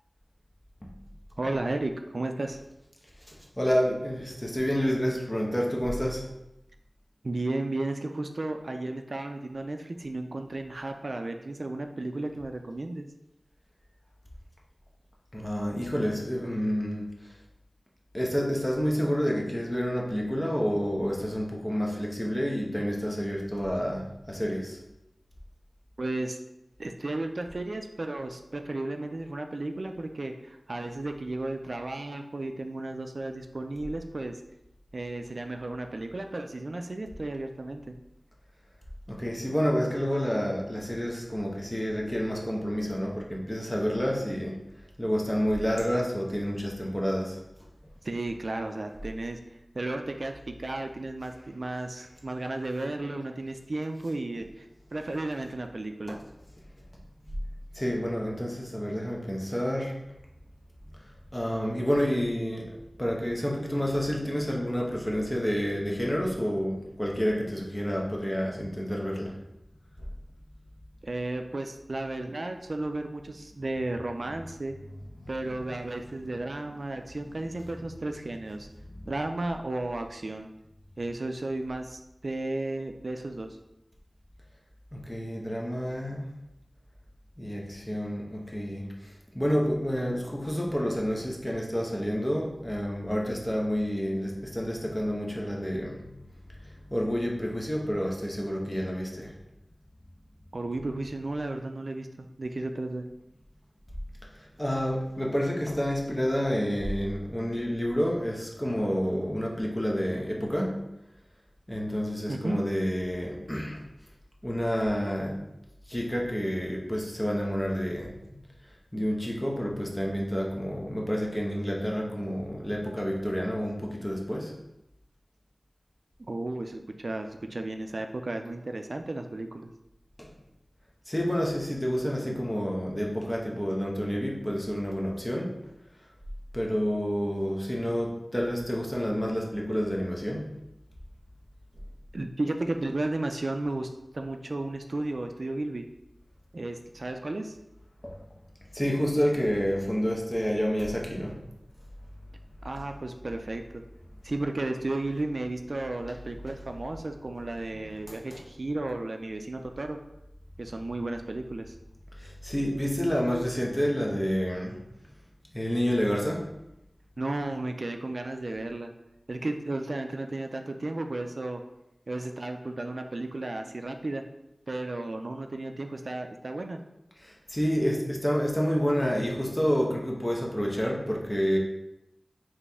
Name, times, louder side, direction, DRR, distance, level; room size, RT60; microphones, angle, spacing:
voice 1, 1.4-2.6 7.2-13.1 26.0-26.4 26.8-34.4 34.9-37.9 48.0-49.4 49.7-56.2 71.0-74.8 75.3-78.7 79.1-80.5 81.0-83.5 100.5-103.0 112.3-112.6 126.3-129.7 142.1-145.8 146.5-147.6 152.6-153.8 154.2-160.0 160.6-161.7 167.2-168.9 169.3-171.6 172.1-174.2 174.7-176.8, right 2 dB, 70° right, 5 dB, 0.3 m, -34 dB
voice 2, 3.3-6.3 15.3-17.1 18.1-24.8 39.1-44.6 45.0-47.4 56.1-56.2 57.7-60.0 61.0-62.7 63.0-69.4 75.2-75.3 77.4-77.5 77.9-78.0 78.2-78.3 84.9-86.3 87.4-96.2 96.5-99.3 104.4-110.8 111.7-113.8 114.4-115.4 115.9-118.4 118.9-124.5 130.2-130.3 131.1-135.5 136.5-140.6 148.0-148.2 148.7-151.4 158.1-158.4 162.2-164.8 165.5-166.5 177.2-181.6, equal, 20° left, -2 dB, 0.9 m, -29 dB
4.1 x 3.2 x 3.5 m, 0.88 s
wide cardioid pair, 50°, 0 cm